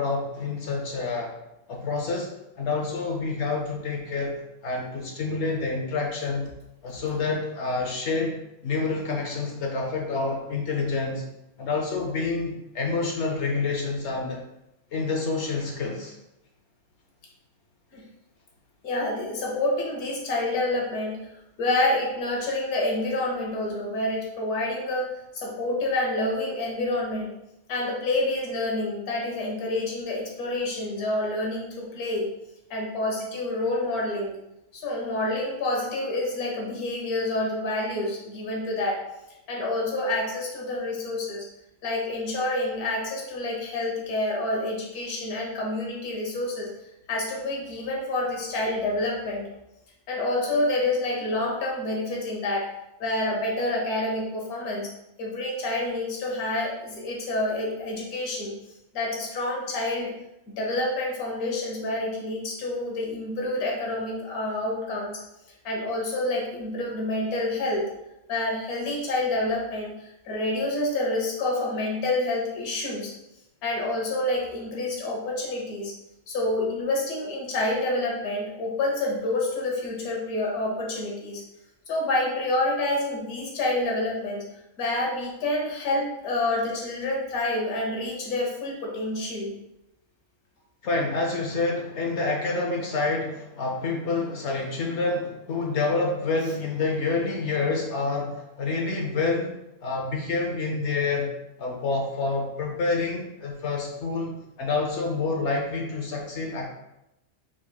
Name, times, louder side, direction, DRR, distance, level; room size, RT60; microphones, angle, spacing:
voice 1, 0.0-1.3 1.7-2.3 2.6-4.3 4.6-6.5 6.8-8.3 8.6-11.2 11.6-14.4 14.9-16.1 90.8-101.3 101.6-106.7, left 3 dB, 60° left, 1 dB, 0.9 m, -28 dB
voice 2, 18.8-21.2 21.6-25.1 25.3-27.3 27.7-32.3 32.7-34.3 34.7-39.0 39.5-41.5 41.8-46.7 47.1-49.5 50.1-52.7 53.0-54.9 55.2-58.5 58.9-60.1 60.5-65.1 65.6-67.9 68.3-73.1 73.6-75.9 76.3-81.4 81.9-84.4 84.8-89.6, left 2 dB, 80° left, -2 dB, 1.6 m, -28 dB
5.0 x 4.1 x 2.3 m, 0.90 s
omnidirectional pair, 1.5 m